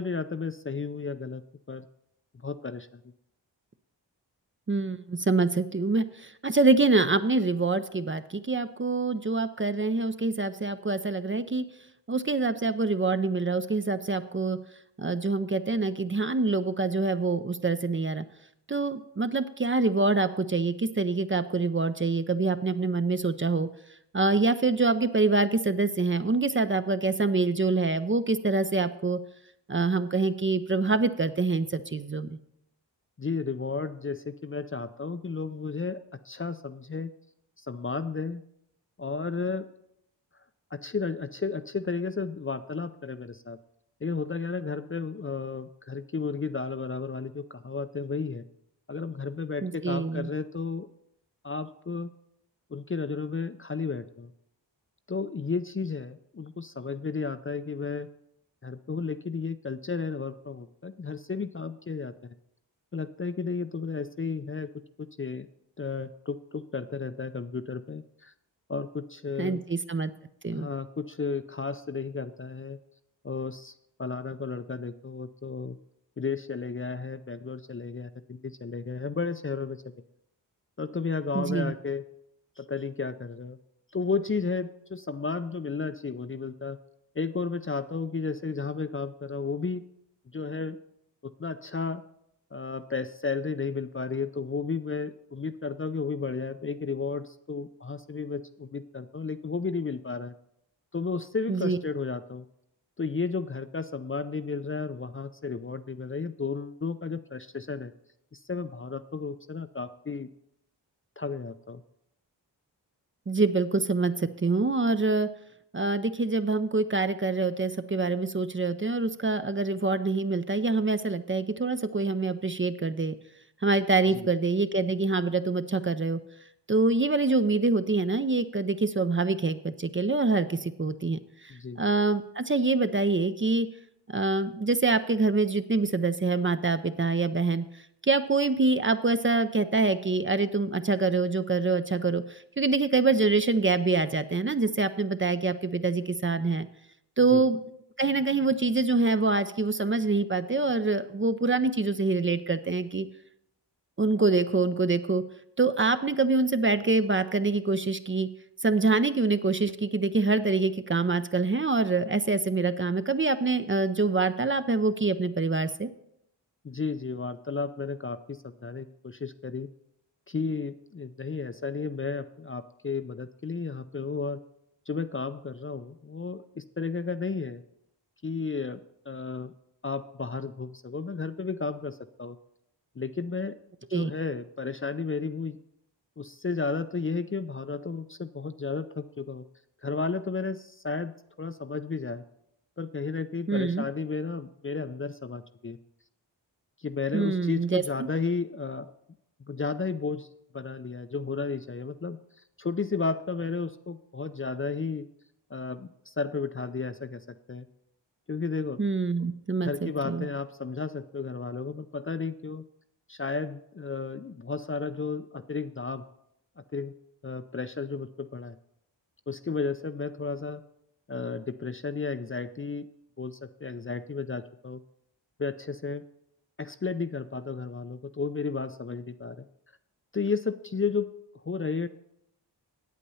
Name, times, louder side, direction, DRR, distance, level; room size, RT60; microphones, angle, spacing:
voice 1, 0.0-1.4 1.7-1.9 2.4-3.0 33.2-37.1 37.6-38.4 39.0-39.7 40.7-43.6 44.0-48.4 48.9-50.9 51.4-52.1 52.7-54.3 55.1-58.1 58.6-62.3 62.9-64.7 65.0-65.5 65.8-68.3 68.7-69.6 70.5-72.8 73.2-73.7 74.0-75.8 76.2-79.9 80.8-82.0 82.6-83.6 83.9-86.8 87.2-89.8 90.3-90.8 91.2-92.0 92.5-100.3 100.9-102.4 103.0-107.9 108.3-110.3 111.2-111.8 124.1-124.3 131.5-131.9 147.3-147.4 166.6-169.7 170.3-174.4 174.9-177.6 178.2-178.8 179.1-179.5 179.8-182.4 183.0-183.6 183.9-185.6 186.2-189.4 189.8-191.1 191.4-192.2 192.8-195.8 196.8-198.9 199.5-200.3 200.5-202.2 202.6-205.1 205.5-207.7 208.3-208.8 209.6-212.6 213.1-216.0 216.7-216.9 217.2-218.6 219.3-220.6 221.1-222.9 223.2-224.8 225.4-226.0 226.6-229.5 230.1-231.1 231.3-231.9, left 4 dB, 30° left, 11 dB, 0.4 m, -33 dB
voice 2, 4.7-11.6 12.1-14.6 15.0-18.2 18.7-23.7 24.1-29.2 29.7-32.4 49.6-50.3 69.4-70.1 70.4-70.7 81.3-81.7 101.5-101.8 113.3-115.3 115.7-123.1 123.6-126.2 126.7-131.2 131.8-133.7 134.1-137.7 138.0-142.2 142.6-146.7 147.2-147.6 148.0-153.1 154.0-155.2 155.6-158.3 158.6-165.9 183.9-184.1 193.5-193.8 197.1-197.8 208.8-210.3, right 3 dB, 25° right, 11 dB, 0.5 m, -25 dB
8.5 x 8.4 x 5.5 m, 0.76 s
cardioid pair, 40°, 46 cm